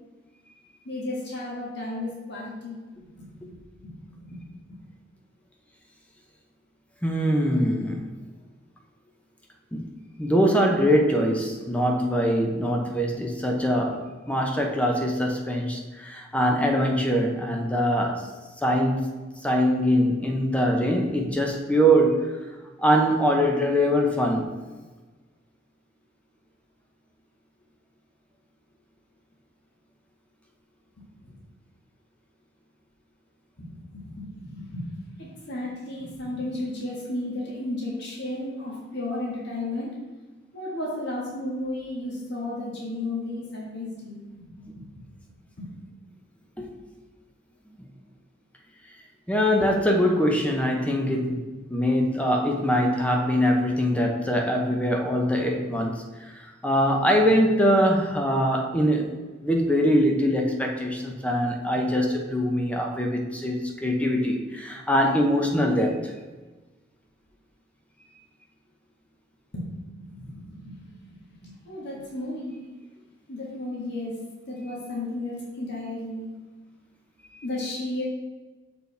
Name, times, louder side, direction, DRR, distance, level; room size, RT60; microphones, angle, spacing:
voice 1, 0.8-4.4 4.7-4.8 31.2-31.4 33.6-39.9 40.5-45.1 45.6-45.7 69.5-72.6 73.3-74.1 74.5-76.3 77.4-78.1, left 1 dB, 65° left, -5 dB, 1.5 m, -34 dB
voice 2, 7.0-8.1 9.7-9.9 10.2-18.2 18.6-19.1 19.4-22.3 22.8-24.5 46.6-46.7 49.3-51.4 51.7-56.0 56.4-59.1 59.4-66.1, equal, 5° left, 1 dB, 0.7 m, -23 dB
6.5 x 4.6 x 3.3 m, 1.3 s
head